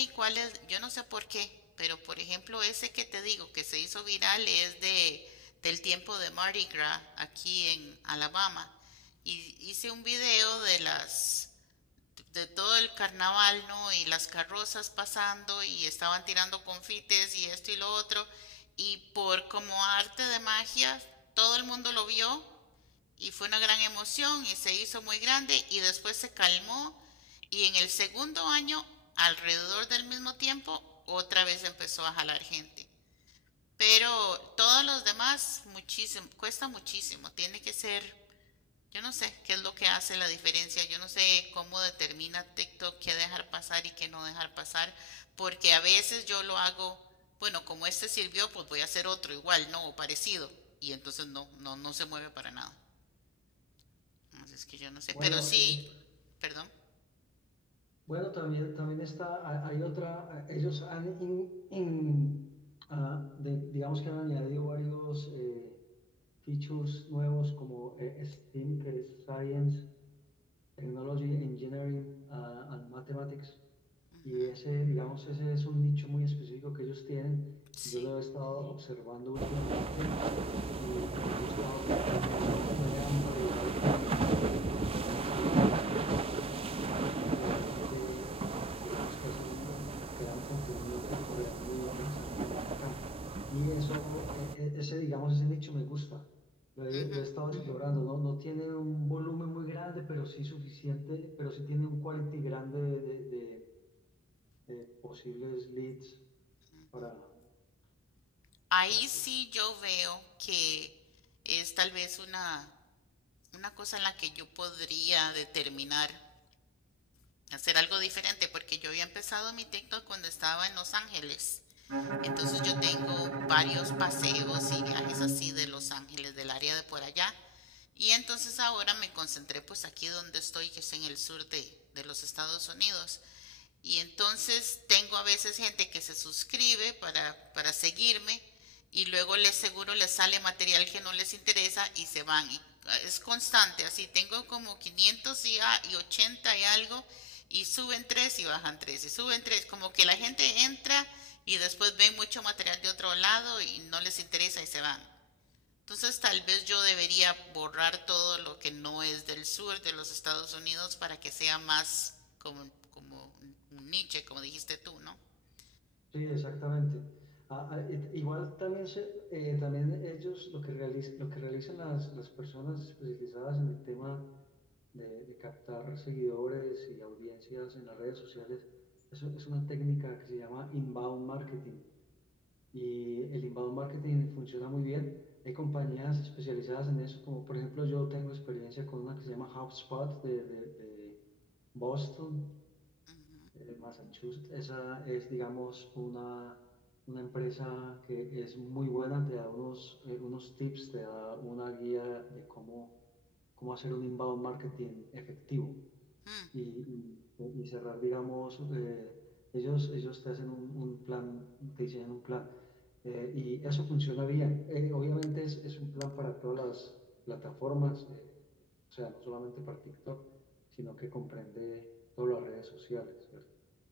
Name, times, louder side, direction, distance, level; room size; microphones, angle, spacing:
voice 1, 0.0-1.5 1.8-8.7 8.9-11.5 12.3-21.0 21.4-22.4 23.2-26.9 27.3-28.8 29.2-30.8 31.1-32.8 33.8-38.1 38.9-46.9 47.4-50.5 50.8-52.7 54.3-55.8 56.4-56.7 74.1-74.2 77.8-78.0 96.9-97.0 106.7-106.8 108.7-110.9 111.4-112.7 113.5-116.2 117.5-121.6 121.9-127.3 127.7-131.7 131.9-155.1 155.9-162.1 162.4-162.7 163.0-165.2 193.1-193.5 206.3-206.5, left 9 dB, 75° left, 1.0 m, -32 dB
voice 2, 55.1-55.8 58.1-62.5 62.9-65.8 66.5-69.9 70.8-73.5 74.2-77.6 77.8-80.2 80.8-84.7 85.1-86.6 87.3-88.3 88.8-93.0 93.5-96.3 96.8-103.6 104.7-106.2 106.9-107.3 108.9-109.0 166.1-167.1 167.5-174.3 174.9-178.7 179.1-181.8 182.7-185.2 185.4-191.2 191.7-192.6 193.5-196.6 197.1-202.9 203.6-205.8 206.5-209.1 209.5-212.5 213.0-216.9 217.3-218.3 218.9-220.2 220.8-221.9 222.2-223.4, equal, 25° left, 2.0 m, -38 dB
sound 1, 79.3-94.6, right 2 dB, 25° right, 0.7 m, -34 dB
Bowed string instrument, 121.9-126.0, right 2 dB, 85° right, 2.0 m, -34 dB
23.0 x 20.5 x 7.1 m
head